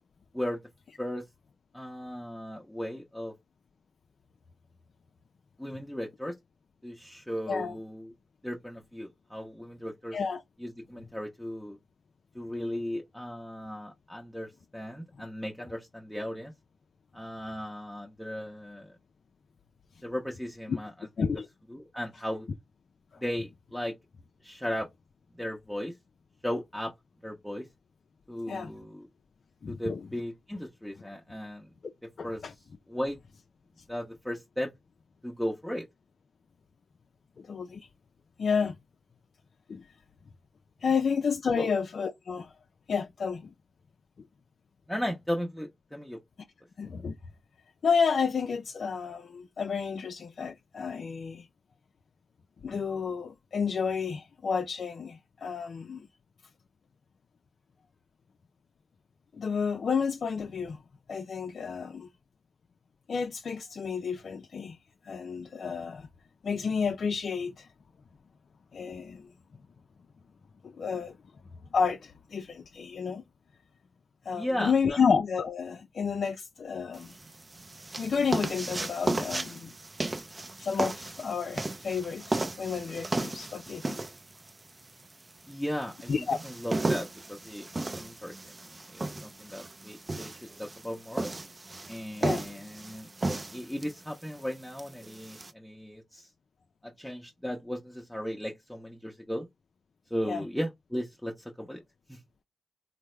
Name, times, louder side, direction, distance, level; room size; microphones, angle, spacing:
voice 1, 1.7-3.3 5.6-6.4 6.8-8.1 8.4-10.2 10.6-11.8 12.3-16.5 17.1-19.0 20.0-21.1 21.7-22.5 23.2-24.0 24.4-24.9 25.4-26.0 26.4-26.9 27.2-27.7 28.3-29.1 29.7-31.7 32.2-32.4 32.9-33.2 33.9-34.7 35.2-35.9 41.5-41.7 44.9-46.2 74.3-75.0 85.5-87.7 88.0-91.3 91.9-93.1 93.5-96.3 96.8-99.5 100.1-101.8 102.1-102.2, equal, ahead, 0.8 m, -36 dB
voice 2, 29.6-30.0 32.2-32.5 37.4-37.9 38.4-38.8 39.7-39.9 40.8-42.5 42.9-43.5 46.8-47.2 47.8-51.5 52.6-56.1 59.3-60.8 61.1-62.1 63.1-64.8 65.0-66.1 66.4-67.7 68.7-69.3 70.6-71.2 71.7-73.2 74.2-77.2 78.0-79.7 80.6-82.2 82.6-84.0 86.1-86.4 92.2-92.4 100.3-100.4, left 6 dB, 65° left, 0.3 m, -30 dB
sound 1, 76.9-95.5, right 2 dB, 35° right, 0.5 m, -35 dB
3.4 x 2.0 x 3.2 m
cardioid pair, 60°, 0 cm